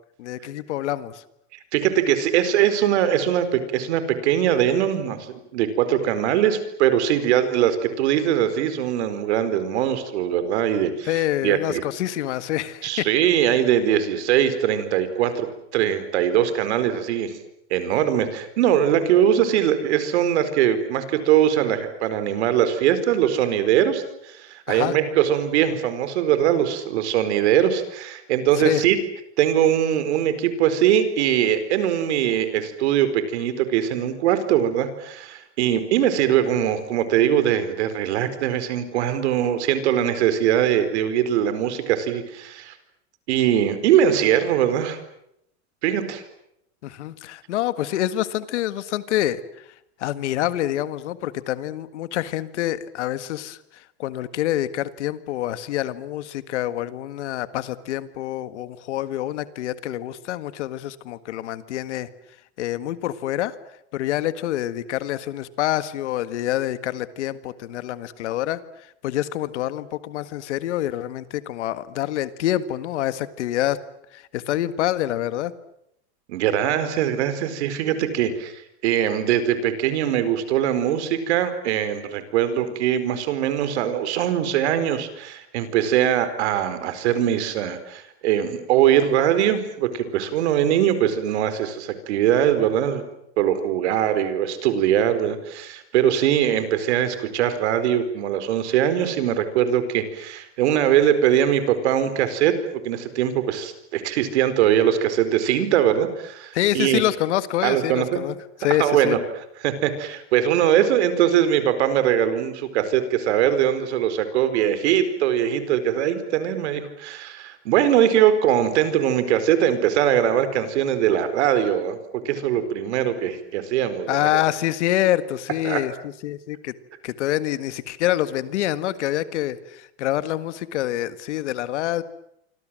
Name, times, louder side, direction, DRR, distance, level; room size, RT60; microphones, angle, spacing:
voice 1, 0.2-1.2 11.1-13.1 24.7-24.9 28.6-28.9 46.8-49.7 50.0-62.1 62.6-63.6 63.9-68.6 69.0-73.8 74.1-75.5 106.5-108.3 108.6-109.2 124.1-126.7 127.0-132.0, left 13 dB, 90° left, 13 dB, 1.8 m, -26 dB
voice 2, 1.7-11.8 12.8-15.5 15.7-17.4 17.7-29.0 29.4-42.7 43.3-45.0 45.8-46.2 76.3-93.0 93.4-102.5 102.8-107.0 107.6-108.2 108.8-109.2 109.6-122.0 122.2-124.3 125.6-125.8, right 10 dB, 75° right, 11 dB, 4.5 m, -21 dB
28.0 x 25.5 x 7.7 m, 0.77 s
supercardioid pair, 160°, 34 cm